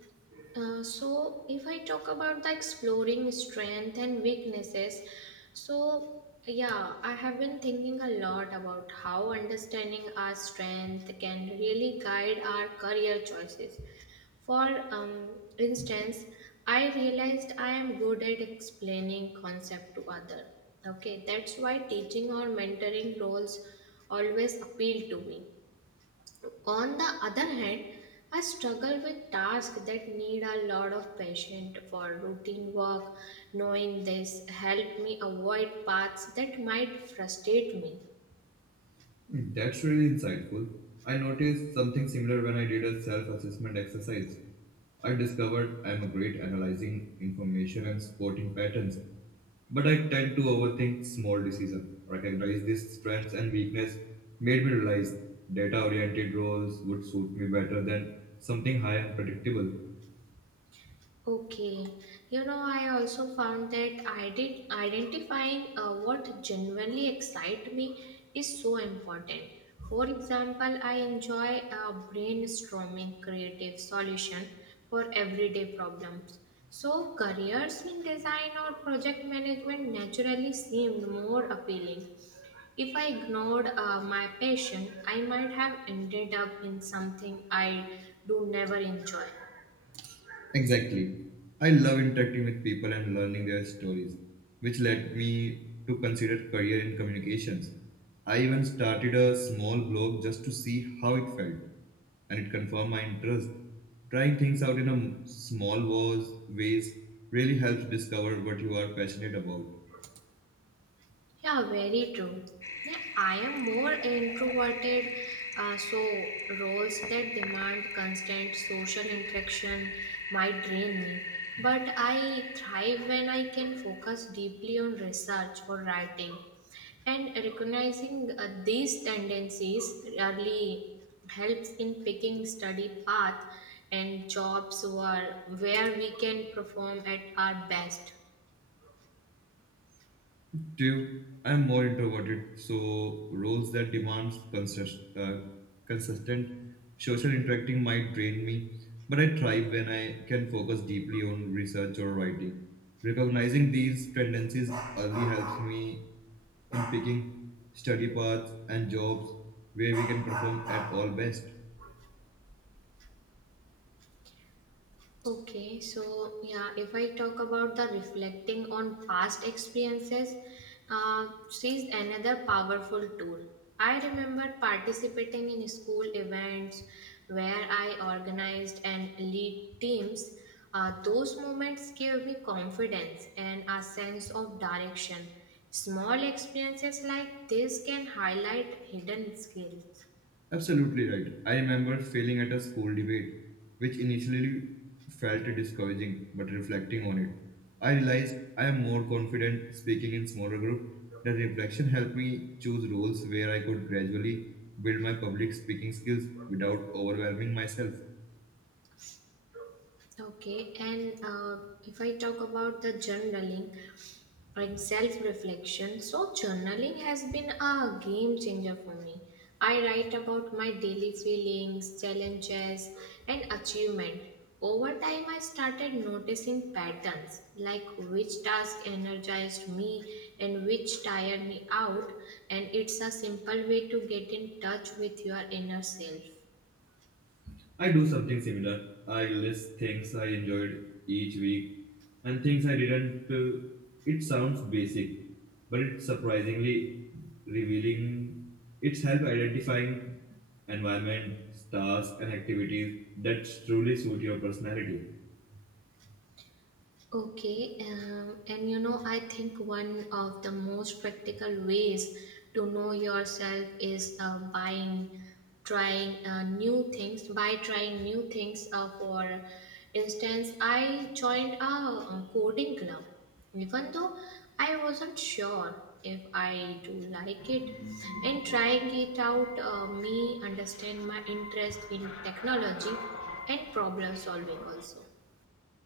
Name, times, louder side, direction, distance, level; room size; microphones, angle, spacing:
voice 1, 0.3-6.1 6.4-20.5 20.8-23.8 24.1-25.4 26.4-38.0 52.1-52.3 60.7-60.9 61.3-69.5 69.8-76.2 76.7-89.6 89.9-90.6 109.9-110.1 111.4-112.4 112.8-121.2 121.6-130.8 131.2-138.1 138.8-138.9 161.8-161.9 165.2-173.5 173.8-179.5 179.8-185.3 185.7-190.0 201.1-201.2 209.0-209.2 209.5-209.8 210.2-214.2 214.5-224.2 224.6-227.3 227.5-236.3 257.1-265.3 265.6-273.0 273.5-275.8 276.0-283.0 283.5-285.1, right 4 dB, 65° right, 1.3 m, -33 dB
voice 2, 39.3-40.7 41.0-44.3 45.0-49.0 49.7-53.9 54.4-55.1 55.5-58.1 58.4-59.7 90.1-90.2 90.5-91.1 91.6-94.2 94.6-95.6 95.9-97.7 98.3-101.6 102.3-103.5 104.1-106.9 107.3-109.7 140.5-141.2 141.4-145.5 145.9-146.5 147.0-148.7 149.1-152.6 153.0-156.0 156.7-157.3 157.8-159.2 159.7-161.4 190.5-193.3 193.8-194.6 195.2-197.3 197.8-200.8 201.2-204.4 204.8-208.0 237.5-240.8 241.1-241.7 242.2-243.6 244.1-245.1 245.7-246.9 247.5-248.4 248.8-250.1 250.7-251.4 251.7-255.0, right 2 dB, 45° right, 1.5 m, -30 dB
Toilet flush, 112.6-124.2, left 2 dB, 15° left, 2.2 m, -38 dB
Dog, 153.9-155.8 156.7-157.1 159.0-159.2 159.9-163.2 163.5-163.6 164.1-164.2 164.9-165.3 165.7-165.9, right 2 dB, 20° right, 3.4 m, -40 dB
sound 1, 277.4-284.9, left 3 dB, 85° left, 2.0 m, -44 dB
23.0 x 20.5 x 8.8 m
head